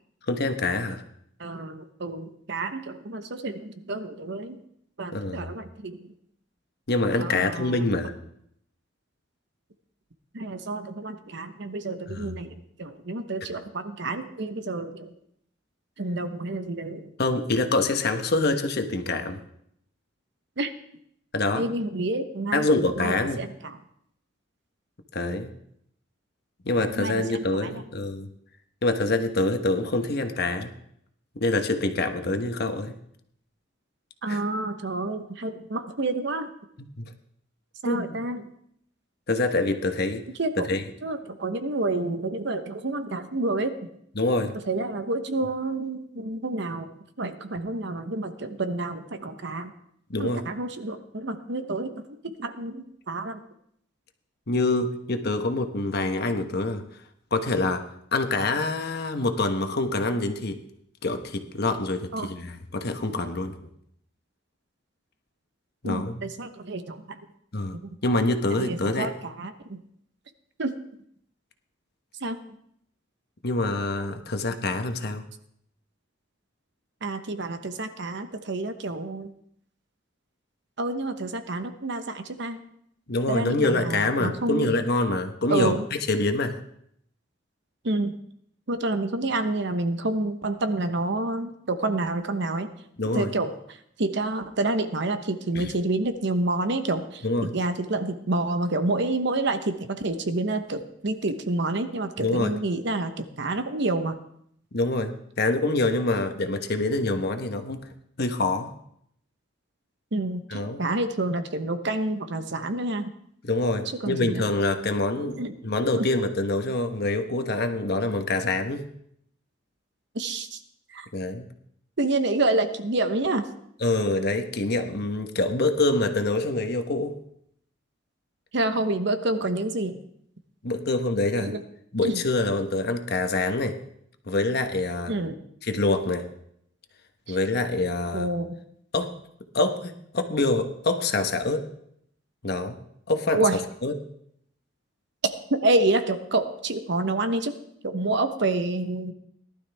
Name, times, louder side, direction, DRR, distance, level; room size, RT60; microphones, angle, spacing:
voice 1, 0.3-1.0 5.1-5.5 6.9-8.1 12.1-12.3 17.2-19.4 21.3-21.6 22.5-23.4 25.1-25.5 26.6-28.3 28.8-30.7 31.3-32.9 34.3-34.4 36.8-37.0 37.8-38.2 39.3-40.2 40.7-40.8 44.2-44.5 50.1-50.4 54.5-56.8 57.3-57.8 58.1-60.6 61.0-63.5 65.8-66.2 67.5-67.8 68.0-69.1 73.4-75.2 83.1-85.7 86.1-86.6 93.0-93.3 95.5-95.7 97.2-97.5 102.2-102.5 104.7-105.1 105.4-107.9 108.2-108.7 110.5-110.8 113.4-118.9 121.1-121.5 123.8-127.1 130.6-131.5 131.9-133.8 134.3-135.1 135.7-136.3 137.3-138.3 138.9-139.1 139.5-141.7 142.4-142.8 143.1-143.4 143.8-143.9, left 2 dB, 55° left, 7 dB, 1.2 m, -25 dB
voice 2, 1.4-4.6 5.0-6.1 7.2-7.9 10.3-15.1 16.0-17.1 20.6-20.7 21.5-22.7 23.0-23.8 26.9-27.8 34.2-36.5 37.8-38.5 40.4-40.7 41.0-43.9 44.7-49.7 50.2-53.4 62.1-62.3 65.8-67.2 67.8-67.9 68.6-69.8 70.6-70.7 72.2-72.4 77.0-79.3 80.8-82.6 83.3-84.7 85.5-85.9 87.8-88.2 88.7-92.7 93.1-104.2 110.1-113.1 114.0-114.4 115.4-115.5 115.9-116.1 120.1-120.6 120.9-121.1 122.0-123.5 128.5-130.0 131.4-131.6 132.0-132.2 135.1-135.4 137.3-137.4 138.1-138.6 143.3-143.6 145.2-147.6 147.8-149.1, right 2 dB, 60° right, 9 dB, 1.0 m, -28 dB
18.5 x 12.0 x 3.5 m, 0.70 s
head